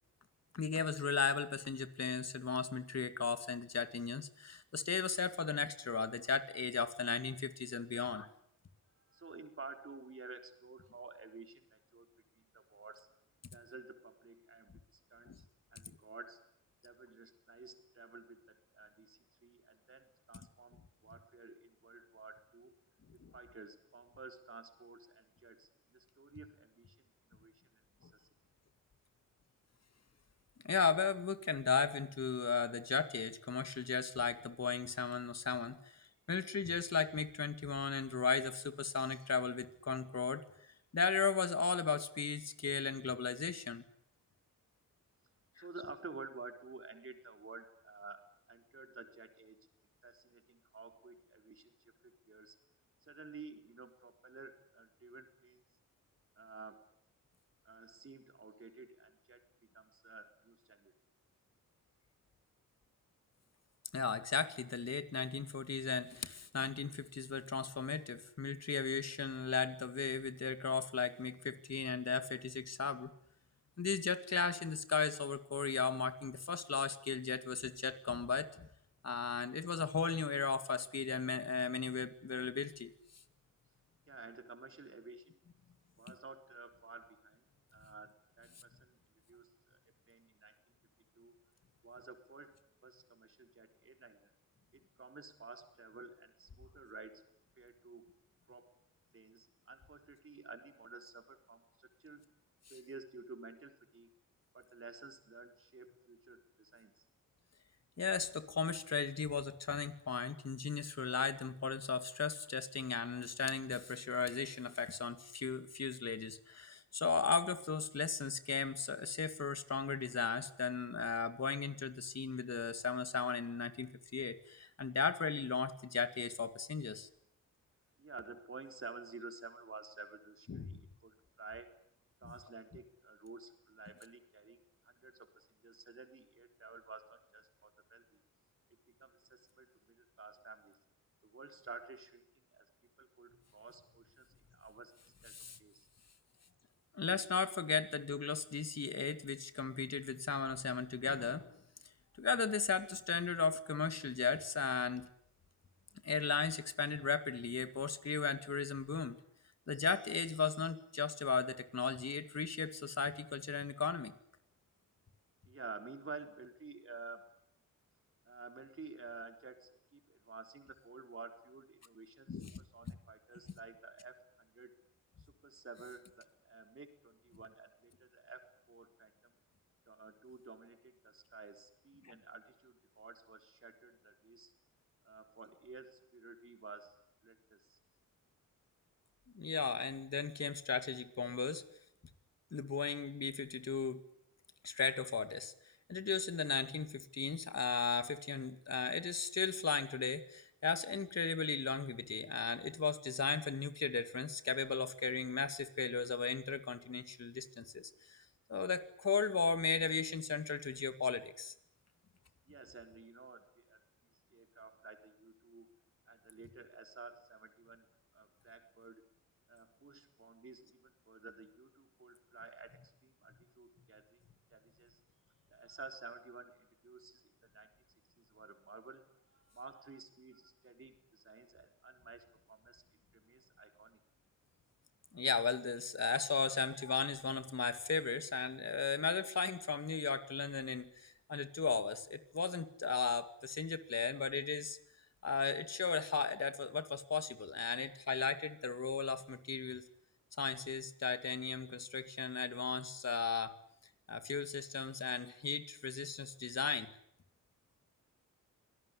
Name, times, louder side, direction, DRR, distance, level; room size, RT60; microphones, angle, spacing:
voice 1, 0.5-8.3 15.3-15.4 15.9-16.0 23.2-23.3 30.6-35.8 36.3-40.4 40.9-43.8 63.9-73.1 73.8-78.7 79.0-82.9 108.0-127.1 130.5-130.8 132.2-132.3 145.3-145.6 146.9-151.5 152.2-155.1 156.0-159.2 159.7-164.1 172.3-172.5 189.3-191.6 192.5-194.0 194.6-195.5 195.9-208.2 208.5-211.5 235.1-244.8 245.2-249.8 250.4-253.5 254.1-256.9, left 5 dB, 50° left, 12 dB, 2.2 m, -36 dB
voice 2, 9.0-12.1 12.4-13.1 13.5-16.4 16.8-22.7 23.3-28.3 36.3-36.4 45.6-48.2 48.5-49.6 50.0-51.7 52.0-52.6 53.1-55.6 56.4-56.8 57.6-59.4 59.7-60.9 84.1-85.4 86.0-87.5 87.7-89.0 89.3-89.8 90.1-90.6 91.2-91.3 91.8-94.3 94.7-97.2 97.6-98.1 98.5-98.8 99.1-102.3 102.7-104.1 104.5-106.9 128.0-131.8 132.2-134.6 134.8-138.2 139.0-140.7 141.2-142.7 143.0-144.9 145.2-145.3 145.6-145.9 165.5-167.2 168.3-174.8 175.4-179.3 179.9-184.5 185.0-187.0 187.2-187.8 212.5-213.8 214.3-215.7 216.1-217.8 218.1-219.0 219.5-224.2 224.5-225.0 225.5-227.2 227.5-227.7 228.2-232.8 233.1-234.0, right 4 dB, 40° right, 7 dB, 4.1 m, -52 dB
26.0 x 18.0 x 10.0 m, 0.73 s
wide cardioid pair, 90°, 33 cm